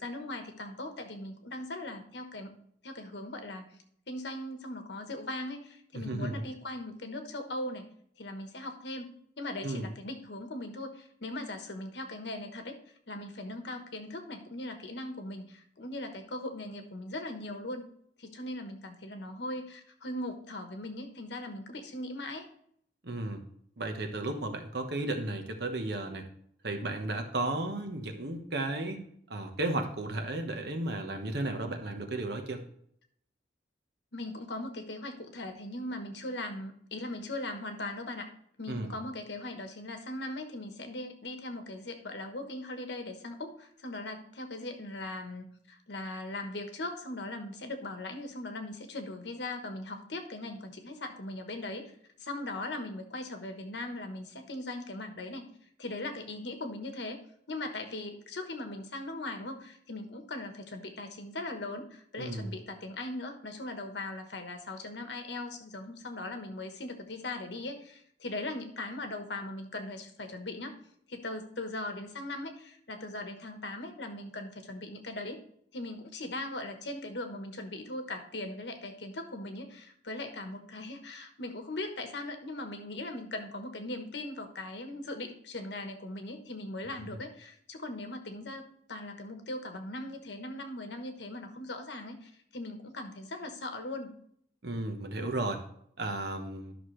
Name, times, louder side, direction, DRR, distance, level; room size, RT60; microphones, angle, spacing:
voice 1, 0.0-2.5 2.8-3.7 4.1-7.8 8.2-9.1 9.4-12.8 13.1-17.9 18.2-22.5 34.1-38.3 38.6-51.9 52.2-55.5 55.8-57.2 57.5-70.8 71.1-75.4 75.7-94.1, left 2 dB, 65° left, 6 dB, 1.2 m, -39 dB
voice 2, 5.9-6.4 9.6-9.9 23.0-23.4 23.8-26.3 26.6-29.0 29.3-32.6 38.7-38.9 62.2-62.5 94.6-95.6 96.0-96.7, right 2 dB, 60° right, 5 dB, 1.1 m, -34 dB
12.0 x 6.1 x 3.2 m, 0.68 s
head